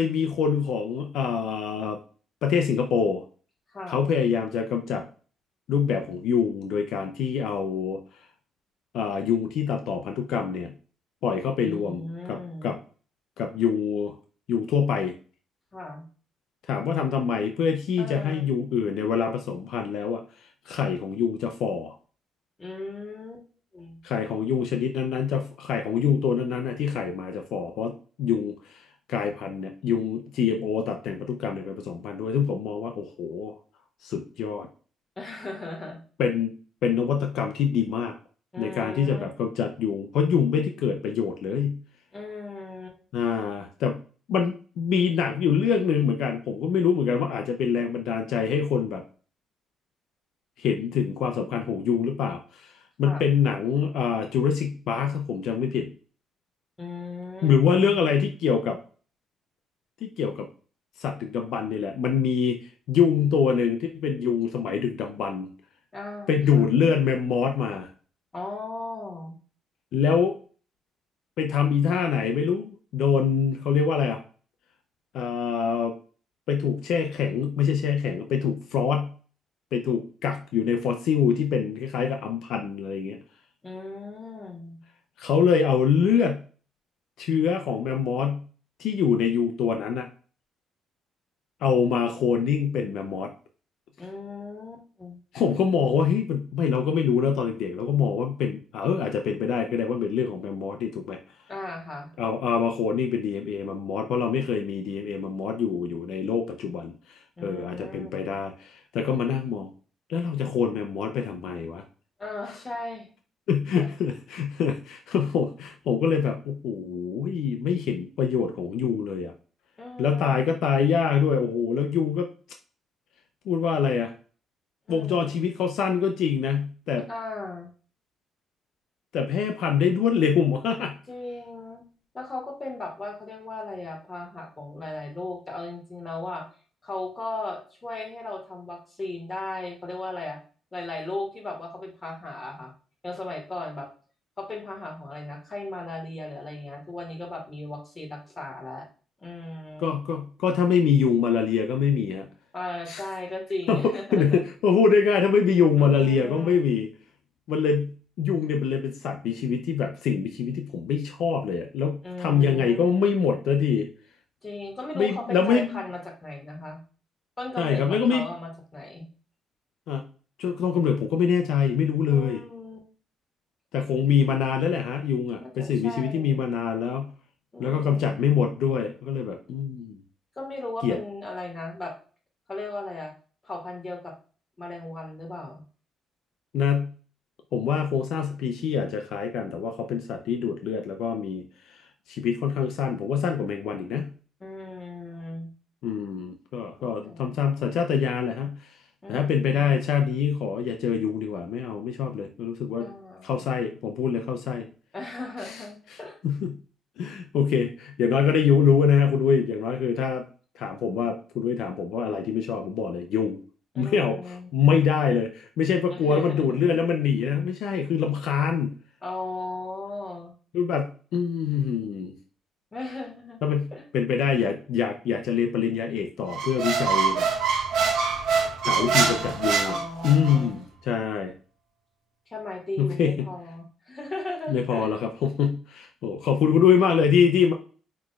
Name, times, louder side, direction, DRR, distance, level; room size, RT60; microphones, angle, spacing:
voice 1, 0.0-2.0 2.4-3.2 3.9-5.0 5.7-8.0 8.9-10.7 11.2-12.8 13.4-14.1 14.5-15.1 16.7-20.2 20.7-21.9 24.0-27.9 28.2-28.8 29.1-33.5 34.0-34.7 36.2-36.5 36.8-38.2 38.6-41.8 43.1-44.0 44.3-49.0 50.6-52.7 53.0-55.9 57.4-58.8 60.0-60.5 61.0-62.6 62.9-65.5 66.3-67.9 69.9-70.4 71.4-74.2 75.1-75.9 76.5-79.1 79.7-83.2 85.2-86.4 87.2-88.4 88.8-90.1 91.6-93.3 95.3-101.2 102.2-109.7 110.1-111.8 113.5-119.3 120.0-122.3 123.5-124.1 124.9-127.1 129.1-130.9 149.8-152.3 152.9-153.0 153.7-156.9 157.5-163.9 164.9-165.8 167.6-168.2 169.9-170.0 170.4-172.4 173.7-177.1 177.6-180.0 180.8-181.0 186.5-186.9 187.5-191.8 192.1-194.1 195.8-198.6 199.1-202.9 203.2-204.7 205.4-205.6 205.9-206.5 207.0-210.2 210.6-213.4 213.8-218.7 220.5-222.1 223.4-227.3 228.6-229.8 230.0-231.3 232.8-233.2 234.5-237.5, left 7 dB, 80° left, 5 dB, 0.5 m, -25 dB
voice 2, 3.7-4.1 11.6-12.7 15.7-16.0 18.0-18.5 22.6-23.4 23.7-24.0 35.2-36.0 38.5-39.3 42.1-43.0 53.0-53.3 56.8-58.0 65.9-66.7 68.3-69.4 83.6-84.8 94.0-95.2 101.5-102.1 107.4-108.1 112.2-113.1 113.7-113.9 119.8-120.5 124.9-125.4 127.1-127.7 131.1-131.8 132.1-136.5 136.8-140.4 140.7-142.7 143.0-143.9 144.4-148.9 149.2-149.9 152.5-154.4 155.8-156.5 162.0-163.1 164.4-166.8 167.4-169.1 172.1-172.9 175.4-176.4 177.5-178.2 180.3-181.9 182.5-183.1 183.4-184.1 184.6-185.6 194.4-195.5 196.8-197.4 199.0-199.7 202.8-203.5 204.9-206.2 213.7-214.6 215.9-216.7 219.0-220.3 222.7-223.4 223.7-223.8 228.6-229.4 229.6-230.6 232.3-235.0, left 2 dB, 25° left, 1 dB, 1.8 m, -37 dB
Squeak, 226.3-230.4, right 5 dB, 80° right, 0.9 m, -24 dB
5.9 x 3.1 x 2.3 m, 0.39 s
cardioid pair, 90°, 0 cm